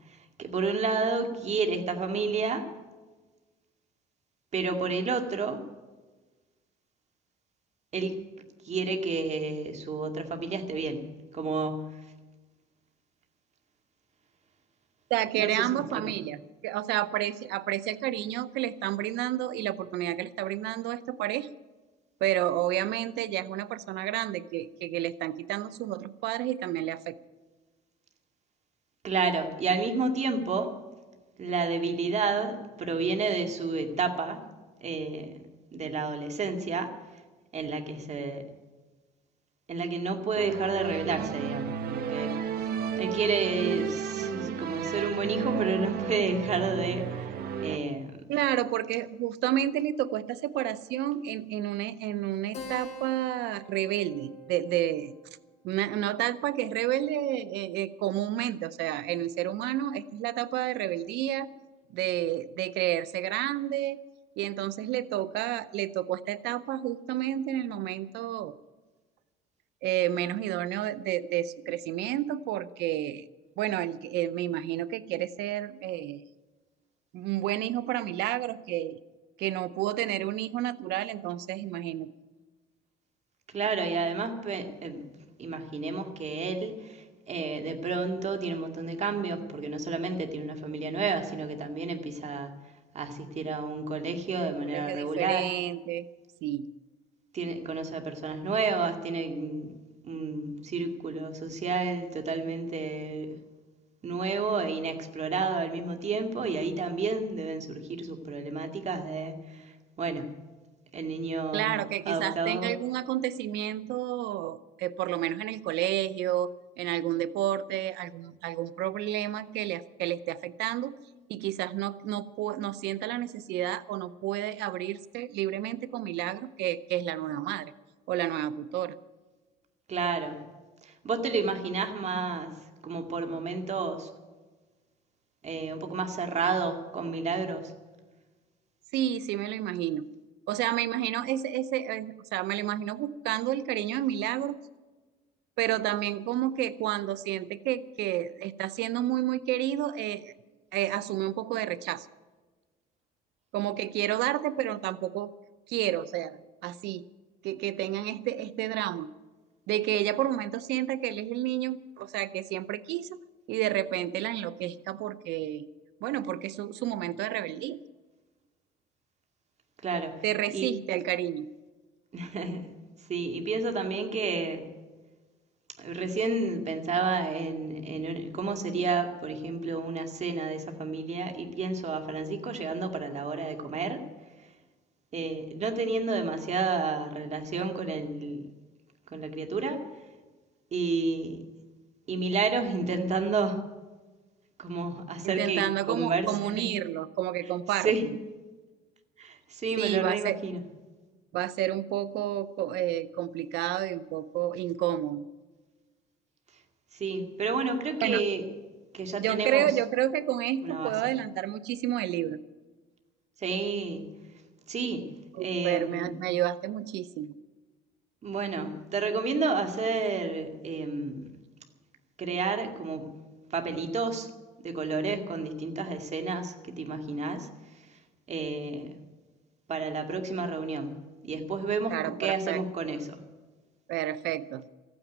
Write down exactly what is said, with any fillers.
que por un lado quiere esta familia, pero por el otro, él quiere que su otra familia esté bien, como... O sea, quiere no ambas familias. O sea, aprecia, aprecia el cariño que le están brindando y la oportunidad que le está brindando a esta pareja, pero obviamente ya es una persona grande que, que, que le están quitando sus otros padres y también le afecta. Claro, y al mismo tiempo, la debilidad proviene de su etapa eh, de la adolescencia, en la que se, en la que no puede dejar de rebelarse, digamos. Porque él quiere como ser un buen hijo, pero no puede dejar de... Eh... Claro, porque justamente le tocó esta separación en, en, una, en una etapa rebelde, de... de... Una, una etapa que es rebelde eh, eh, comúnmente, o sea, en el ser humano, esta es la etapa de rebeldía, de, de creerse grande, y entonces le toca, le tocó esta etapa justamente en el momento eh, menos idóneo de, de, de su crecimiento, porque, bueno, él, él, me imagino que quiere ser eh, un buen hijo para Milagros, que, que no pudo tener un hijo natural, entonces imagino. Claro, y además... Eh, imaginemos que él eh, de pronto tiene un montón de cambios, porque no solamente tiene una familia nueva, sino que también empieza a asistir a un colegio de manera regular. Diferente, sí. Tiene, conoce a personas nuevas, tiene un, un círculo social totalmente nuevo e inexplorado al mismo tiempo, y ahí también deben surgir sus problemáticas de, bueno, el niño Claro, que quizás adoptado. tenga algún acontecimiento, eh, por lo menos en el colegio, en algún deporte, algún, algún problema que le, que le esté afectando, y quizás no, no, no sienta la necesidad o no puede abrirse libremente con Milagros, que, que es la nueva madre o la nueva tutora. Claro. ¿Vos te lo imaginás más como por momentos eh, un poco más cerrado con Milagros? Sí, sí me lo imagino. O sea, me imagino ese, ese, o sea, me lo imagino buscando el cariño de Milagros, pero también como que cuando siente que, que está siendo muy, muy querido, eh, eh, asume un poco de rechazo. Como que quiero darte, pero tampoco quiero, o sea, así, que, que tengan este, este drama, de que ella por momentos sienta que él es el niño, o sea, que siempre quiso, y de repente la enloquezca porque, bueno, porque es su, su momento de rebeldía. Claro. Te resiste y, al cariño. Sí, y pienso también que recién pensaba en, en cómo sería, por ejemplo, una cena de esa familia, y pienso a Francisco llegando para la hora de comer, eh, no teniendo demasiada relación con, el, con la criatura, y, y Milagros intentando como hacer intentando que como, como unirlo, como que comparten. Sí. Sí, me sí, lo va, a ser, va a ser un poco eh, complicado y un poco incómodo. Sí, pero bueno, creo que, bueno, que ya yo tenemos... Creo, yo creo que con esto puedo adelantar muchísimo el libro. Sí, sí. Super, eh, me, me ayudaste muchísimo. Bueno, te recomiendo hacer, eh, crear como papelitos de colores con distintas escenas que te imaginás. Eh, para la próxima reunión, y después vemos claro, qué perfecto. hacemos con eso. Perfecto.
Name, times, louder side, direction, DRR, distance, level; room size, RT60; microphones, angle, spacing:
voice 1, 0.1-2.7 4.5-5.6 7.9-8.2 8.6-12.0 15.4-15.8 29.0-30.7 31.4-34.4 34.8-36.9 37.5-38.4 39.7-42.3 43.0-47.3 47.6-48.2 83.5-85.0 85.4-92.5 92.9-95.5 97.3-99.7 100.0-103.4 104.0-110.4 110.9-112.7 129.9-130.4 130.8-132.6 132.8-134.1 135.4-137.7 169.8-170.2 170.5-170.7 172.1-172.7 173.1-174.7 175.8-184.0 185.1-188.4 189.1-189.8 190.7-191.4 192.1-193.6 194.6-196.7 197.8-198.1 199.2-200.6 206.9-208.4 208.9-209.7 210.6-210.9 213.4-214.1 214.7-215.1 215.4-216.1 218.2-221.3 222.2-223.1 223.5-224.3 224.6-227.5 228.3-229.0 229.7-230.9 231.2-233.2, right 4 dB, 40° right, 5 dB, 2.3 m, -31 dB
voice 2, 15.1-21.5 22.2-27.2 48.3-55.1 55.6-61.5 61.9-64.0 64.4-68.5 69.8-73.2 73.6-76.2 77.1-79.0 79.4-82.1 94.5-96.1 96.4-96.7 111.5-116.5 116.8-121.0 121.3-127.7 128.1-128.9 138.9-140.1 140.5-144.6 145.6-150.3 150.7-152.1 153.5-155.3 155.7-156.4 156.6-157.0 157.4-159.1 159.7-163.2 163.5-165.7 166.0-167.8 170.2-171.5 195.2-197.9 199.8-200.4 201.3-205.3 208.0-208.2 209.2-212.4 215.4-217.3 231.9-232.6 233.9-234.7, right 13 dB, 85° right, 17 dB, 0.7 m, -30 dB
sound 1, 40.4-47.8, right 7 dB, 65° right, 1.2 m, -32 dB
Keyboard (musical), 52.5-57.5, left 1 dB, 40° left, 3.2 m, -46 dB
15.0 x 9.7 x 9.2 m, 1.3 s
cardioid pair, 110°, 17 cm